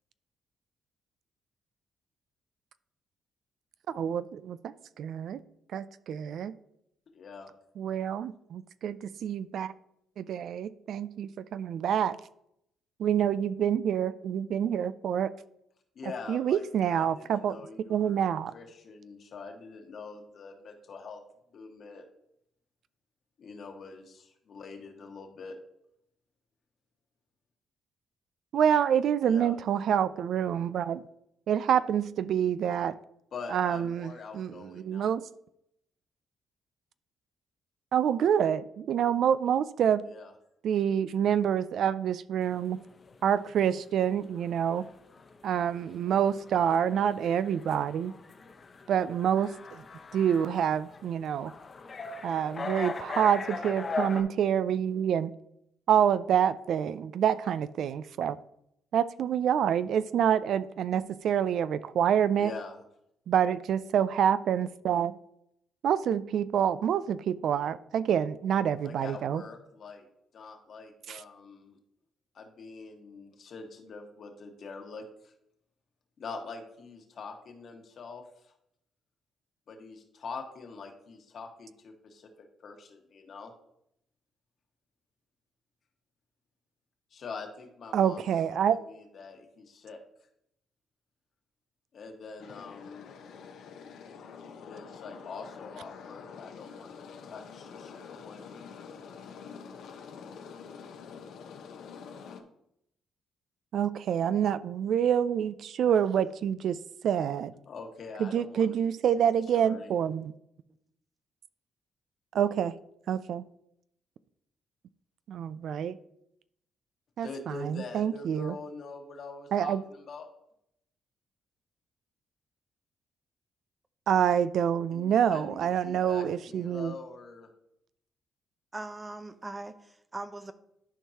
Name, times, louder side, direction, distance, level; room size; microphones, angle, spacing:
voice 1, 3.9-5.4 5.7-6.5 7.8-9.7 10.2-12.2 13.0-15.3 16.3-17.6 17.9-18.5 28.5-31.0 31.5-33.0 33.5-35.2 37.9-40.0 40.6-42.8 43.2-44.9 45.4-48.1 48.9-49.8 50.1-51.5 52.2-55.3 55.9-58.4 58.9-62.5 63.3-65.2 65.8-69.4 71.1-71.2 87.9-88.8 103.7-106.8 107.0-107.5 108.2-110.3 112.3-112.7 113.1-113.4 115.3-116.0 117.2-118.5 119.5-119.8 124.1-126.9, right 9 dB, 70° right, 0.3 m, -27 dB
voice 2, 7.1-7.5 15.9-21.2 21.5-22.0 23.4-25.6 29.2-29.5 33.3-35.1 40.1-40.3 52.4-52.7 62.4-62.8 68.8-70.1 70.3-71.8 72.3-75.3 76.2-78.2 79.7-83.5 87.1-90.0 91.9-93.1 94.5-98.4 107.7-109.3 109.5-109.9 117.2-120.3 124.9-127.5, left 4 dB, 60° left, 1.5 m, -44 dB
sound 1, 42.4-54.2, left 4 dB, 40° left, 1.0 m, -40 dB
sound 2, 92.4-102.4, left 6 dB, 75° left, 1.0 m, -46 dB
voice 3, 128.7-130.5, right 2 dB, 20° right, 0.7 m, -40 dB
12.5 x 4.6 x 2.9 m
cardioid pair, 90°, 0 cm